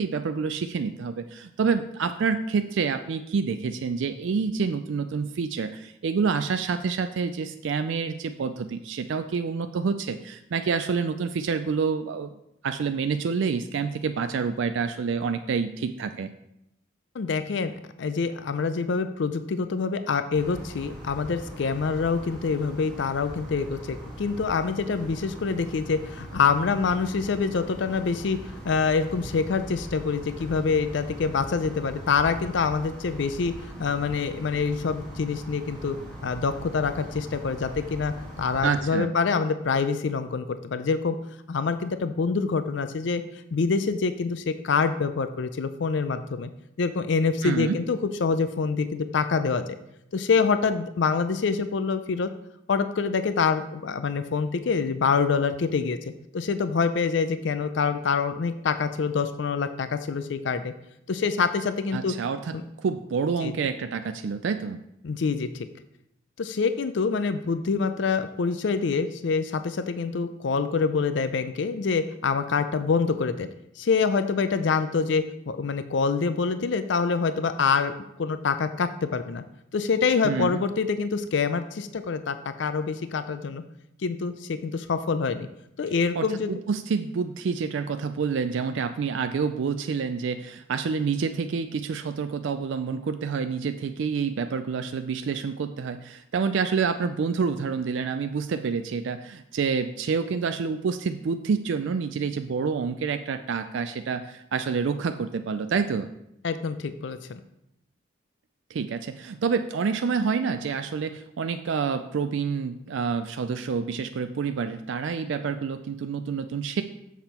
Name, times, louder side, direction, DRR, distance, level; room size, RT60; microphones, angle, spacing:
voice 1, 0.0-12.3 12.6-16.3 38.6-39.1 47.4-47.8 61.9-64.8 80.2-80.6 86.1-106.1 108.7-116.8, right 5 dB, 70° right, 9 dB, 0.4 m, -28 dB
voice 2, 17.1-28.4 28.6-36.0 36.2-41.2 41.5-43.2 43.5-46.5 46.8-49.7 50.1-52.3 52.7-56.0 56.3-60.7 61.1-62.1 62.5-62.6 63.4-63.5 65.0-65.7 66.4-73.5 73.8-77.9 78.2-79.4 79.7-83.6 84.0-85.5 85.8-86.5 106.4-107.4, left 5 dB, 65° left, 10 dB, 0.4 m, -26 dB
Forest Day roadhumm birds, 20.3-38.8, right 1 dB, 5° left, 1.5 m, -41 dB
7.2 x 5.9 x 4.3 m, 0.81 s
head